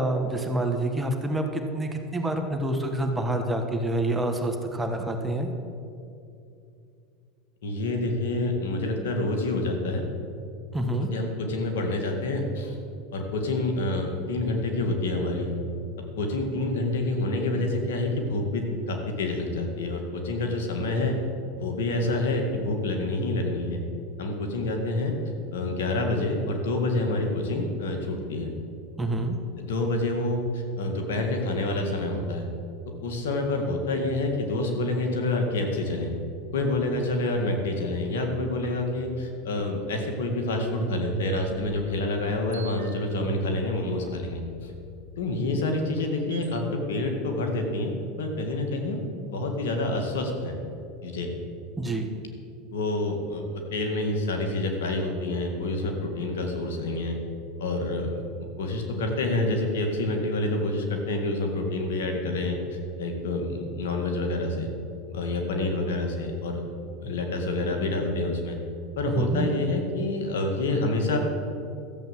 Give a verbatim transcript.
अ, जैसे मान लीजिए कि हफ्ते में आप कितने कितनी बार अपने दोस्तों के साथ बाहर जाके जो है ये अस्वस्थ खाना खाते हैं? ये देखिए मुझे लगता है रोज़ ही हो जाता है। हुँ, हुँ। जैसे हम कोचिंग में पढ़ने जाते हैं और कोचिंग अ, तीन घंटे की होती है हमारी। अब कोचिंग तीन घंटे की होने की वजह से क्या है कि भूख भी काफ़ी तेज़ लग जाती है और कोचिंग का जो समय है, वो भी ऐसा है कि भूख लगनी ही लगनी है। हम कोचिंग जाते हैं अ, ग्यारह बजे और दो बजे हमारी कोचिंग अ, छूटती है। हुँ, हुँ। दो बजे वो अ, दोपहर के खाने वाला समय होता है। तो उस समय पर होता ये है कि दोस्त बोलेंगे चलो यार केएफसी चलें, कोई बोलेगा चलो यार मैकडी चलें या कोई बोलेगा कि अ, ऐसे कोई भी फ़ास्ट फ़ूड खा लेते हैं, रास्ते में जो ठेला लगाया हुआ है वहाँ से चलो चाउमीन खा लेंगे, मोमोज़ खा लेंगे। तो ये सारी चीज़ें देखिए आपके पेट तो भर देती हैं, पर कहीं न कहीं बहुत ही ज़्यादा अस्वस्थ हैं चीज़ें। जी। वो अ, तेल में ही सारी चीज़ें फ्राई होती हैं, कोई उसमें प्रोटीन का सोर्स नहीं है और कोशिश तो करते हैं जैसे केएफसी, मैकडी वाले तो कोशिश करते हैं कि उसमें प्रोटीन भी ऐड करें, लाइक नॉन-वेज वगैरह से अ, या पनीर वगैरह से और लेट्स वगैरह भी डालते हैं उसमें। पर हुँ, होता हुँ। ये है कि अ, ये हमेशा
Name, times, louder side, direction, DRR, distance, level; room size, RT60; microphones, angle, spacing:
voice 1, 0.0-5.5 10.7-11.1 29.0-29.4 51.8-52.1 69.2-69.5, right 1 dB, 10° right, 4 dB, 1.7 m, -27 dB
voice 2, 7.6-10.0 11.0-12.8 13.1-15.5 16.2-21.2 21.6-23.8 24.2-25.2 25.5-28.5 29.6-32.4 33.0-36.1 36.5-44.7 45.2-49.0 49.3-50.6 51.0-51.3 52.7-53.4 53.7-57.2 57.6-64.7 65.1-66.6 67.0-68.6 69.0-71.2, left 2 dB, 85° left, 3 dB, 2.0 m, -28 dB
sound 1, 38.5-40.4 40.8-46.6, right 6 dB, 85° right, 0.7 m, -39 dB
13.5 x 7.8 x 7.7 m, 2.5 s
hypercardioid pair, 100°, 0 cm